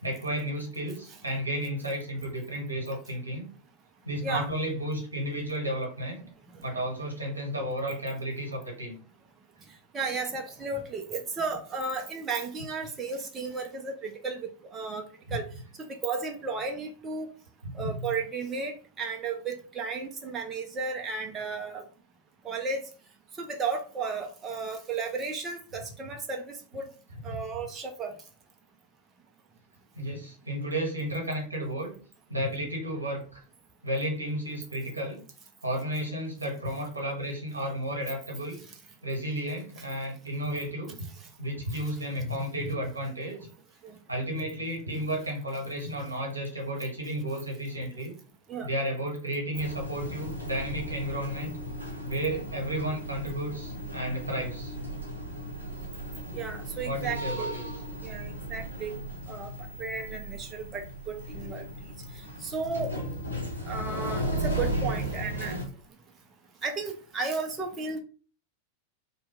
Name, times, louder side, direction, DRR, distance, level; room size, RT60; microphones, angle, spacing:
voice 1, 0.0-3.5 4.0-6.2 6.6-9.0 17.6-18.0 27.3-27.4 30.0-32.0 32.3-33.4 33.8-35.2 35.6-38.6 39.0-41.1 41.4-43.5 44.1-48.1 48.6-51.6 52.1-54.8 56.8-57.6, equal, 80° right, 1 dB, 1.0 m, -32 dB
voice 2, 9.9-15.0 15.3-15.5 15.8-17.3 17.7-21.8 22.4-22.9 23.4-26.9 27.2-28.1 43.8-43.9 48.5-48.7 56.3-57.5 58.0-59.0 59.3-59.5 59.8-61.6 62.4-62.9 63.7-65.6 66.6-68.0, right 4 dB, 20° right, 3 dB, 0.5 m, -34 dB
sound 1, 49.5-65.7, right 1 dB, 90° left, 0.8 m, -36 dB
2.8 x 2.2 x 3.4 m, 0.39 s
figure-of-eight pair, 90°, 0 cm